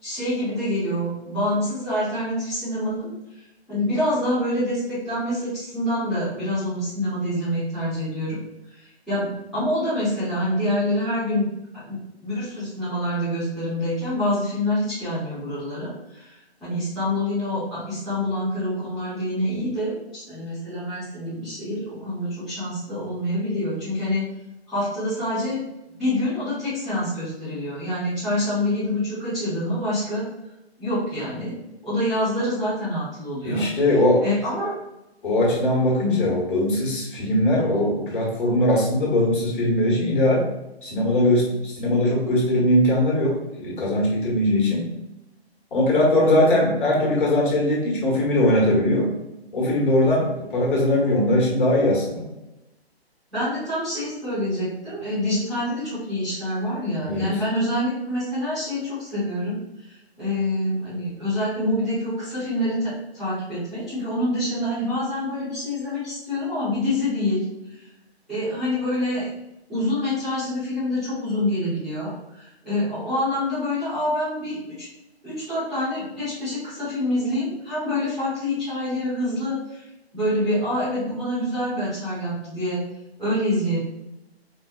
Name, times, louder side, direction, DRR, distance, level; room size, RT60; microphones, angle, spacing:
voice 1, 0.0-3.4 3.7-8.4 8.6-11.5 11.7-24.2 24.7-25.6 25.9-30.2 30.8-31.5 31.8-33.7 34.2-34.7 53.3-67.9 68.3-69.3 69.7-74.9 75.2-79.9 80.1-82.8 83.2-83.8, left 1 dB, ahead, -16 dB, 0.5 m, -26 dB
voice 2, 33.4-34.2 35.2-40.5 40.8-44.9 45.7-49.1 49.5-52.2 57.0-57.3, left 1 dB, 50° left, -2 dB, 1.3 m, -20 dB
4.3 x 2.1 x 2.4 m, 0.90 s
figure-of-eight pair, 145°, 32 cm